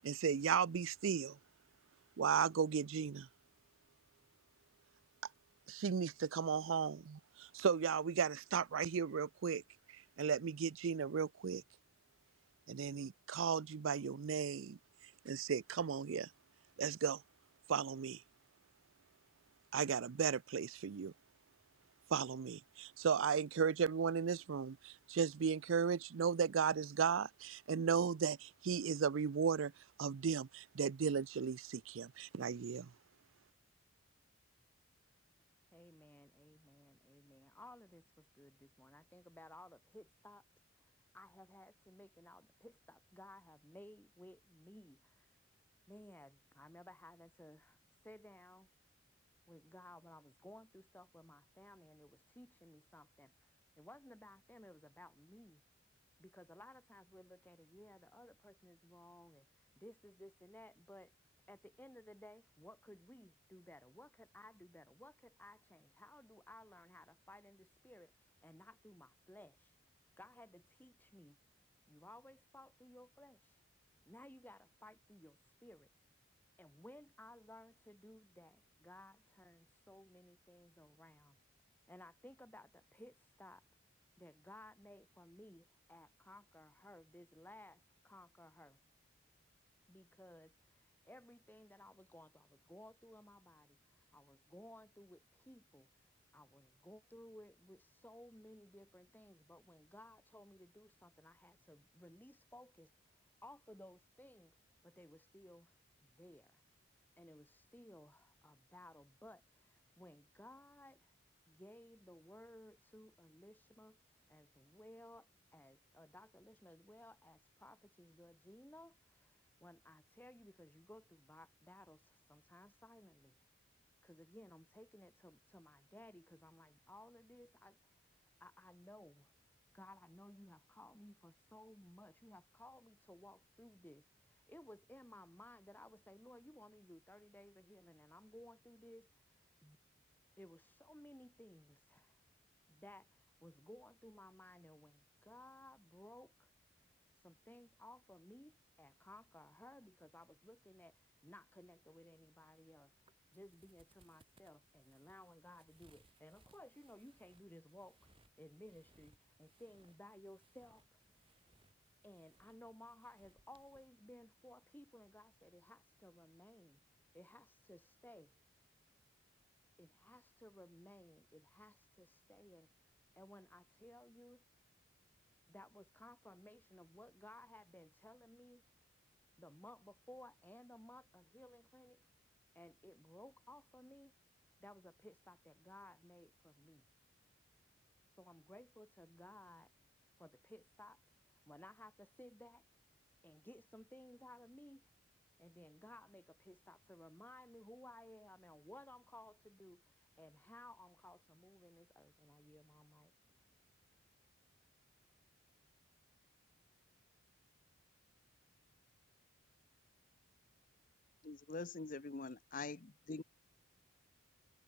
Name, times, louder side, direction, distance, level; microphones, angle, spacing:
voice 1, 0.0-1.4 2.2-3.3 5.7-9.6 10.2-11.6 12.7-14.8 15.3-16.3 16.8-17.2 17.7-18.2 19.7-21.1 22.1-29.7 30.0-32.9, right 6 dB, 80° right, 0.5 m, -35 dB
voice 2, 35.7-40.5 40.7-45.4 45.9-48.7 49.5-55.6 56.2-61.1 61.5-69.8 70.2-71.4 71.9-73.6 74.0-75.9 76.6-81.4 81.9-83.6 84.2-88.8 89.9-104.6 104.8-105.7 106.1-106.6 107.2-111.1 111.5-123.5 124.0-127.8 128.4-129.3 129.7-139.8 140.4-142.2 142.7-146.5 147.1-158.0 158.4-161.0 162.0-166.8 167.1-168.3 169.8-172.7 173.1-174.4 175.5-178.7 179.4-182.0 182.5-184.1 184.6-186.8 188.1-189.7 190.2-192.6 193.2-194.9 195.4-203.1, left 1 dB, 10° left, 3.4 m, -59 dB
sound 1, 153.0-163.9, right 2 dB, 25° right, 5.6 m, -72 dB
voice 3, 211.2-213.2, left 3 dB, 40° left, 0.7 m, -45 dB
head